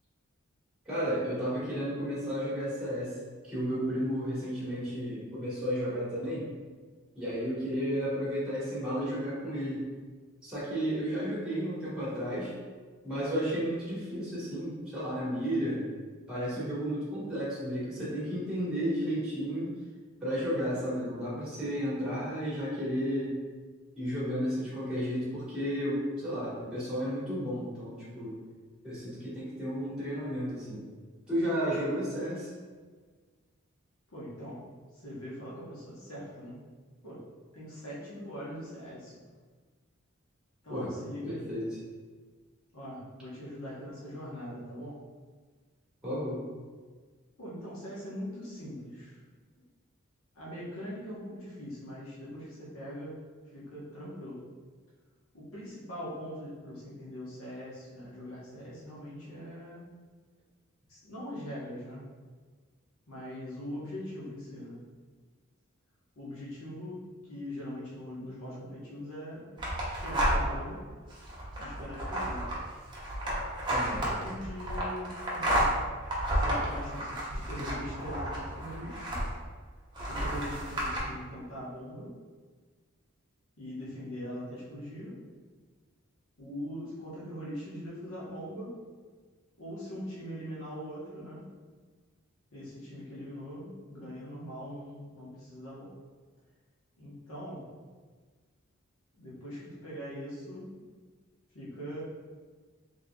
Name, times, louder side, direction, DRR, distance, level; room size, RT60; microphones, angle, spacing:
voice 1, 0.8-3.2 3.4-6.5 7.1-9.8 10.4-12.5 13.0-15.8 16.3-19.7 20.2-23.4 24.0-28.3 28.8-30.8 31.3-32.5 40.7-40.9 41.2-41.7 46.0-46.4 73.7-74.1, equal, 5° right, -9 dB, 1.3 m, -32 dB
voice 2, 34.1-34.7 34.9-36.6 37.0-37.3 37.5-39.2 40.6-41.5 42.7-45.0 47.4-49.2 50.3-53.2 53.5-54.5 55.3-60.0 60.9-62.1 63.1-64.9 66.2-69.5 70.0-70.9 71.6-72.5 73.9-75.8 76.3-79.2 80.1-82.1 83.6-85.2 86.4-88.8 89.6-91.5 92.5-95.9 97.0-97.7 99.1-100.8 101.5-102.0, equal, 80° left, -7 dB, 1.1 m, -42 dB
sound 1, 69.6-70.6 71.1-79.5 79.9-81.0, right 1 dB, 20° right, 0.6 m, -31 dB
3.8 x 3.3 x 2.3 m, 1.5 s
head